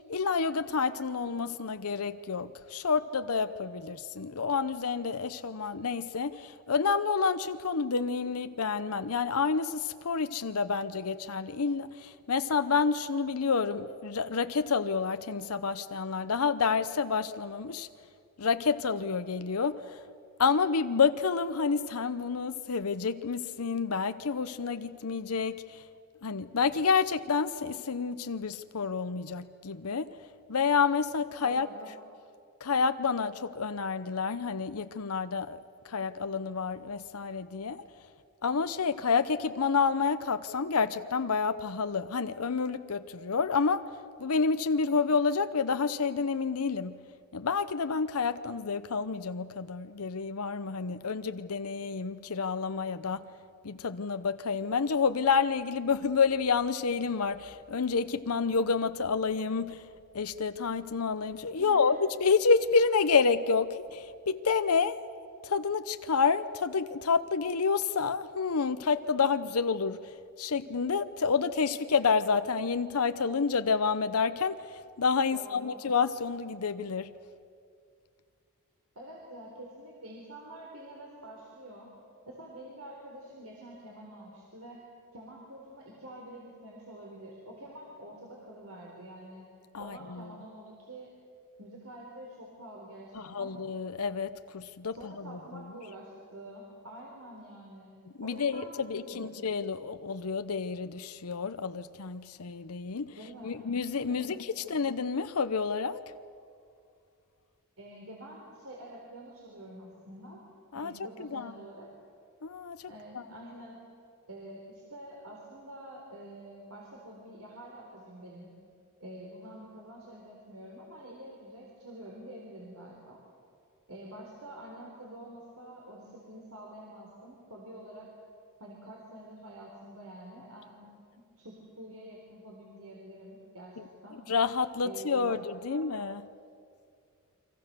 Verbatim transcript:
İlla yoga taytının olmasına gerek yok. Şortla da yapabilirsin. O an üzerinde eşofman neyse. Önemli olan çünkü onu deneyimleyip beğenmen. Yani aynısı spor için de bence geçerli. İlla, mesela ben şunu biliyorum. Raket alıyorlar tenise başlayanlar. Daha derse başlamamış. Raket alıyor geliyor. Ama bir bakalım hani sen bunu sevecek misin? Belki hoşuna gitmeyecek. Hani belki gerçekten senin için bir spor olmayacak gibi. Veya mesela kayak kayak bana çok önerdiler. Hani yakınlarda kayak alanı var vesaire diye. Ama şey kayak ekipmanı almaya kalksam gerçekten bayağı pahalı. Hani ömürlük götürüyor ama bu benim için bir hobi olacak ve daha şeyden emin değilim. Ya belki de ben kayaktan zevk almayacağım o kadar. Gereği var mı hani önce bir deneyeyim, kiralama ya da bir tadına bakayım. Bence hobilerle ilgili böyle bir yanlış eğilim var. Önce ekipman, yoga matı alayım, işte taytını alayım. Yok, hiçbir, hiç, hiçbirine gerek yok. Bir dene, tadını çıkar, tadı tatlı geliyorsa hmm, taytla daha güzel olur şeklinde. O da teşvik eder zaten. Yeni tayt alınca devam ederken daha insan motivasyonlu gidebilir. Evet ya kesinlikle insanlar bir heves başlıyor. Mesela benim bir arkadaşım geçen keman almıştı ve keman kursuna iki ay bile gitmemiş olabilir. O keman ortada kalıverdi yani. Olan Aynen. keman olmalı ki müzik aletleri çok pahalı gerçekten. Pahalı, evet kursu da Sonra satmakla pahalıdır. uğraştı. Aynen yani. O Bir de yüzden tabii ikinci el oluyor, değeri düşüyor alırkenki şey değil. değil mi? Müzik, müzik hiç denedin mi hobi olarak? Ee, ya ben şey evet piyano çalıyorum aslında. Aa Hani çok basılı güzel. piyano olarak. Aa çok güzel. Ee, aynen. Ee, işte aslında e, başta hobi ya hala hobim benim. Ee, bundan bir kazanç elde etmiyorum ama hani yarı ücret çalıyorum diyebilirim galiba. Ee, başta annem tabii olmasa o disiplini sağlayamazdım. Hobi olarak hani kaç senedir hayatımda yani en tutkuya yakın hobim diyebilirim gerçekten. Ee, Rahatlatıyordu değil mi?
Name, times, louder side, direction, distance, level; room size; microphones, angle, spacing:
voice 1, 0.1-17.9 18.4-19.8 20.4-25.8 26.2-30.1 30.5-31.7 32.6-35.6 35.8-37.8 38.4-43.8 44.2-46.9 47.3-53.2 53.6-59.9 60.1-61.9 62.2-65.0 65.4-70.1 70.4-74.6 75.0-77.1 89.7-90.2 93.1-95.1 95.5-95.6 98.2-103.1 103.4-104.4 104.7-106.0 110.7-110.9 111.2-111.5 112.4-113.2 134.3-136.2, left 5 dB, 75° left, 0.8 m, -29 dB
voice 2, 31.4-31.9 61.6-61.9 75.3-75.8 79.0-81.9 82.3-89.4 89.8-91.1 91.6-93.6 94.9-97.9 98.2-99.4 103.1-103.6 104.1-104.8 107.8-110.4 110.8-111.9 112.8-113.8 114.3-118.5 119.0-123.2 123.9-128.1 128.6-134.2 134.8-135.4 135.7-135.9, right 1 dB, 70° right, 3.9 m, -47 dB
29.5 x 24.0 x 6.8 m
head